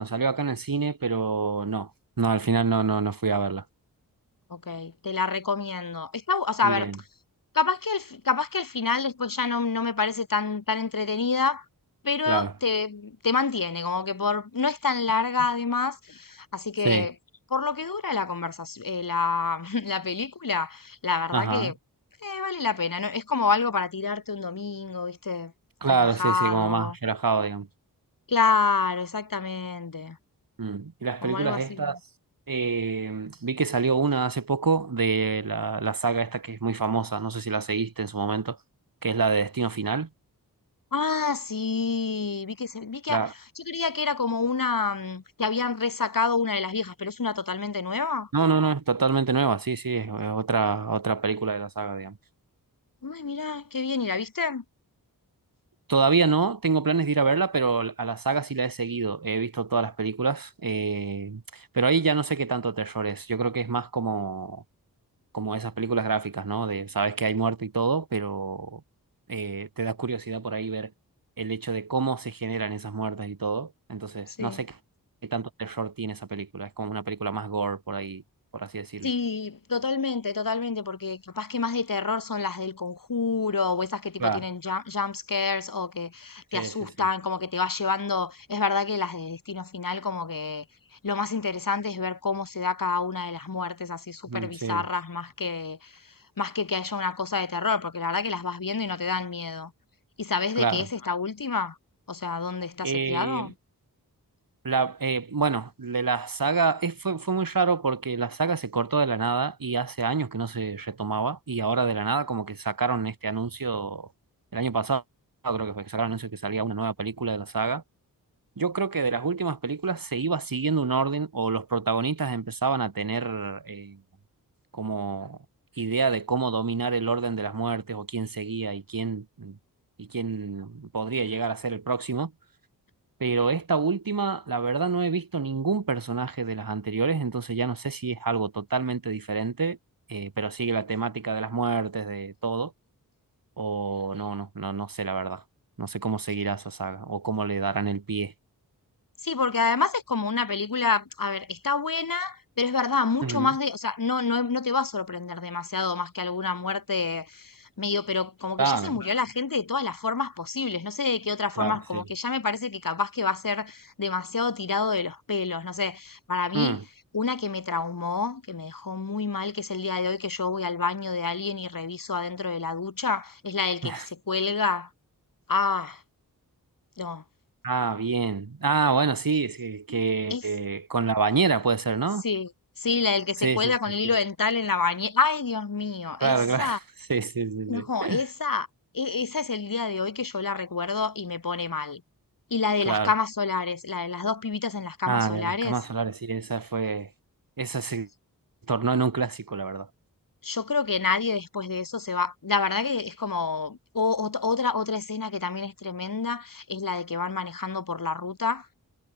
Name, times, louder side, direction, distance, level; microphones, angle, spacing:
voice 1, 0.0-1.9 2.2-3.6 6.6-7.0 12.3-12.5 16.8-17.1 21.3-21.7 25.8-27.7 30.6-32.0 32.5-38.6 39.0-40.1 43.1-43.3 48.3-52.1 55.9-64.6 65.3-68.8 69.3-70.9 71.4-74.8 75.2-78.2 78.5-79.1 84.2-84.4 86.5-86.9 94.3-94.9 100.6-100.9 102.8-103.5 104.6-114.1 114.5-115.0 115.4-117.8 118.6-124.0 124.7-125.4 125.8-129.6 130.0-132.3 133.2-139.8 140.1-142.7 143.6-145.4 145.8-148.3 153.2-153.5 158.6-159.0 161.6-162.0 166.5-166.8 173.8-174.1 177.6-182.2 183.4-183.7 186.2-186.8 187.1-188.2 192.9-193.1 195.1-197.1 197.6-198.1 198.7-199.9, right 4 dB, 65° right, 7.1 m, -27 dB
voice 2, 4.5-6.9 7.5-11.6 12.0-17.1 17.5-21.7 22.2-25.5 25.9-26.9 28.3-30.2 31.2-31.9 40.9-43.2 43.6-48.3 53.0-54.6 74.3-74.6 79.0-90.6 91.0-95.9 96.4-99.7 100.2-101.8 102.1-103.5 149.2-166.8 167.1-174.9 175.5-176.0 177.0-177.2 180.3-180.4 182.2-182.5 182.8-186.8 187.7-188.7 188.9-192.0 192.5-195.7 200.4-208.7, left 5 dB, 60° left, 5.1 m, -28 dB
wide cardioid pair, 80°, 37 cm